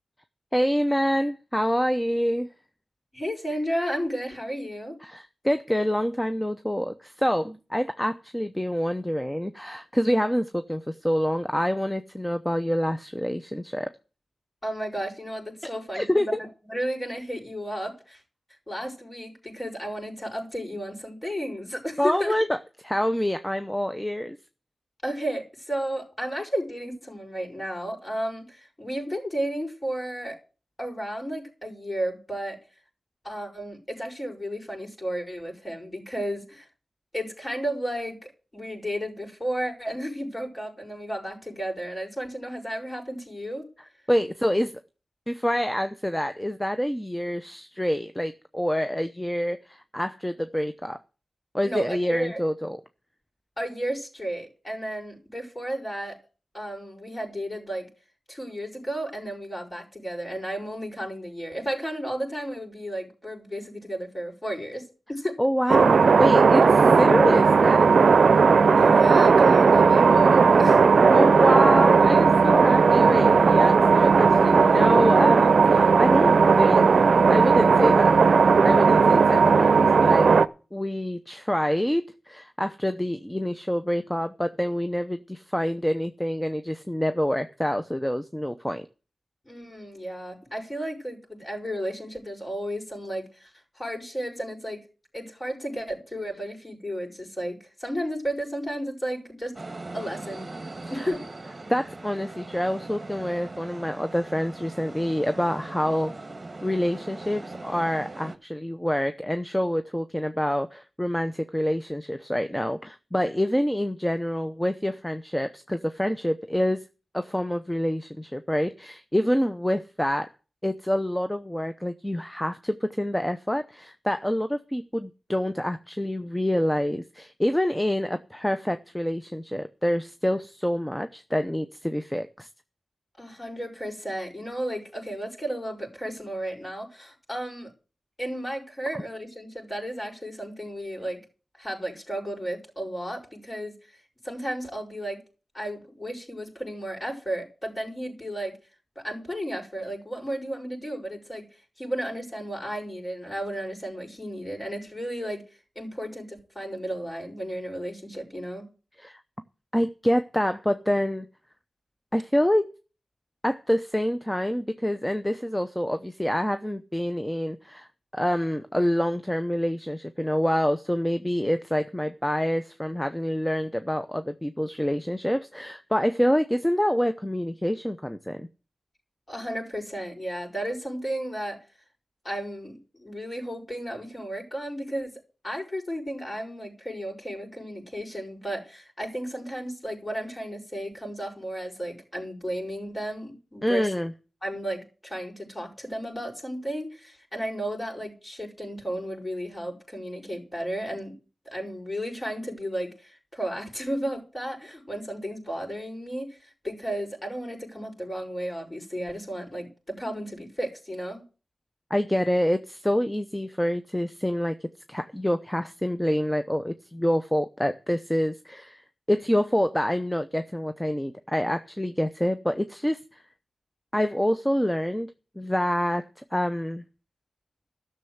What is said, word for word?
Hey man, how are you? Hey Sandra, I'm good. How are you? Good, good. Long time no talk. So, I've actually been wondering, because we haven't spoken for so long, I wanted to know about your last relationship. Oh my gosh, you know what? That's so funny because I was literally gonna hit you up last week because I wanted to update you on some things. Oh my God. Tell me, I'm all ears. Okay, so I'm actually dating someone right now. Um, we've been dating for around like a year, but um, it's actually a really funny story with him because it's kind of like we dated before and then we broke up and then we got back together. And I just wanted to know, has that ever happened to you? Wait, so is, before I answer that, is that a year straight, like, or a year after the breakup? Or is No, it a a year in year. total? A year straight. And then before that, um, we had dated like two years ago, and then we got back together. And I'm only counting the year. If I counted all the time, it would be like we're basically together for four years. Oh wow. Wait, it's serious then? Yeah, kind of, I hope. Oh wow, I'm so happy. Wait, you answered my question. No, um, I don't think I wouldn't say that. I wouldn't say it's ever happened to me. Like we tried after the initial breakup, but then we never defined anything and it just never worked out, so there was no point. Mm, yeah, I feel like like with every relationship, there's always some like hardships, and it's like it's hard to get through it. But if you do, it's just like sometimes it's worth it. Sometimes it's like just a lesson. That's honestly true. I was talking with one of my other friends recently about how relationships are actually work. And sure, we're talking about romantic relationships right now, but even in general with your friendships, because a friendship is a form of relationship, right? Even with that, it's a lot of work. Like you have to put in the effort that a lot of people don't actually realize. Even in a perfect relationship, there's still so much that needs to be fixed. A hundred percent. You know, like, okay, let's get a little bit personal right now. Um, in my current relationship, that is actually something we like have like struggled with a lot because sometimes I'll be like, I wish he was putting more effort, but then he'd be like, but I'm putting effort. Like, what more do you want me to do? But it's like he wouldn't understand what I needed and I wouldn't understand what he needed. And it's really like important to find the middle line when you're in a relationship, you know? I get that, but then I feel like at the same time, because, and this is also obviously, I haven't been in um a long-term relationship in a while, so maybe it's like my bias from having learned about other people's relationships, but I feel like isn't that where communication comes in? A hundred percent. Yeah, that is something that I'm really hoping that we can work on because I personally think I'm like pretty okay with communication, but I think sometimes like what I'm trying to say comes off more as like I'm blaming them versus Mm. I'm like trying to talk to them about something. And I know that like shift in tone would really help communicate better. And I'm really trying to be like proactive about that when something's bothering me because I don't want it to come up the wrong way, obviously. I just want like the problem to be fixed, you know? I get it. It's so easy for it to seem like it's ca you're casting blame, like, oh, it's your fault that this is, it's your fault that I'm not getting what I need. I actually get it, but it's just, I've also learned that um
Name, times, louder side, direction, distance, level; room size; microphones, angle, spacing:
voice 1, 0.5-2.5 5.0-13.9 15.9-16.3 22.0-24.4 44.1-44.7 45.3-51.0 51.5-52.8 65.4-68.0 71.1-76.9 77.3-78.2 78.6-80.3 80.7-88.9 100.9-101.1 101.7-106.1 106.6-116.8 117.1-120.3 120.6-132.5 159.0-159.2 159.7-161.3 162.1-162.7 163.4-167.9 168.1-178.5 193.6-194.1 211.9-223.2 223.9-226.1 226.3-226.8, equal, 10° left, 0.8 m, -26 dB
voice 2, 3.1-4.9 14.6-16.4 16.7-18.2 18.7-22.3 25.0-30.4 30.8-32.6 33.2-36.7 37.1-43.6 51.6-52.4 53.6-56.2 56.5-57.9 58.3-64.8 65.1-65.3 68.8-70.8 89.4-93.5 93.8-94.8 95.1-99.5 99.9-100.5 100.9-101.2 133.2-137.7 138.2-141.2 141.6-143.7 144.2-145.2 145.5-148.5 149.0-151.4 151.8-155.4 155.8-158.7 179.3-181.6 182.2-185.1 185.4-193.9 194.4-201.1 201.5-206.4 206.6-211.2, equal, 30° left, 6.1 m, -33 dB
sound 1, 65.7-80.5, right 5 dB, 80° right, 0.5 m, -17 dB
sound 2, 99.5-108.4, right 2 dB, 40° right, 1.7 m, -40 dB
12.5 x 6.8 x 8.0 m
cardioid pair, 50°, 0 cm